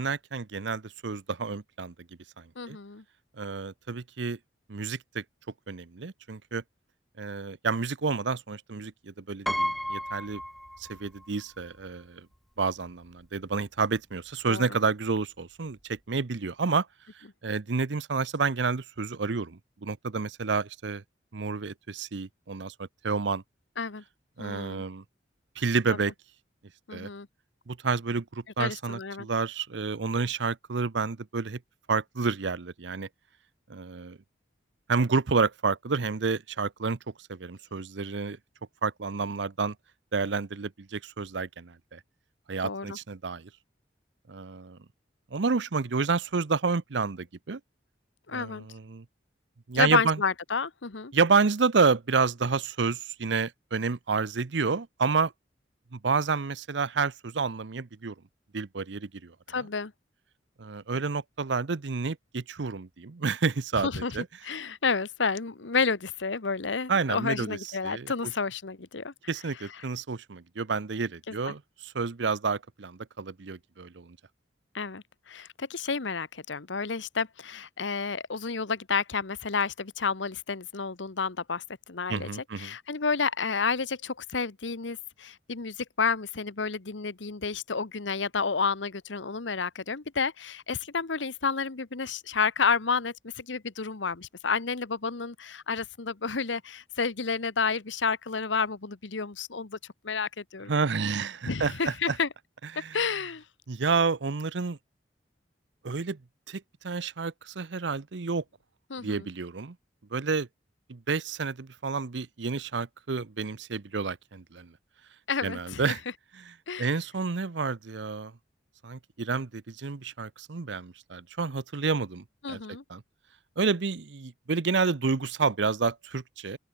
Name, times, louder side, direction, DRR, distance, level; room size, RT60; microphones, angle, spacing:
voice 1, 0.0-1.9 2.4-2.8 3.4-4.4 4.7-5.2 5.7-6.6 7.2-10.4 10.8-12.3 12.6-16.9 17.4-21.0 21.3-23.4 24.4-25.0 25.6-26.1 26.9-27.1 27.7-31.6 31.9-33.1 33.7-34.2 34.9-37.0 37.3-38.4 38.8-39.7 40.1-42.0 42.5-43.5 44.3-44.8 45.3-47.6 48.3-49.0 49.7-50.2 51.1-55.3 55.9-58.1 58.5-59.3 60.6-64.3 66.9-67.6 67.8-68.1 69.3-74.2 82.1-82.7 100.7-102.2 102.7-103.0 103.7-104.8 105.8-106.2 106.5-108.4 109.0-109.8 110.1-110.5 110.9-114.7 115.4-116.0 116.8-118.3 118.8-122.6 122.9-123.0 123.6-126.6, right 4 dB, 70° right, 0.7 m, -29 dB
voice 2, 2.6-3.0 14.5-14.8 23.8-24.0 24.4-24.8 25.9-26.0 26.9-27.3 28.6-29.3 42.6-43.0 48.3-48.6 49.7-51.1 59.5-59.9 63.8-69.1 71.3-71.5 74.7-99.8 100.0-100.7 101.5-102.3 102.9-103.4 108.9-109.3 115.3-115.8 116.7-116.9 122.4-122.8, left 5 dB, 90° left, 1.1 m, -30 dB
Piano, 9.5-11.3 11.6-11.7 12.9-13.0 13.2-13.5, equal, ahead, 1.0 m, -32 dB
open air
head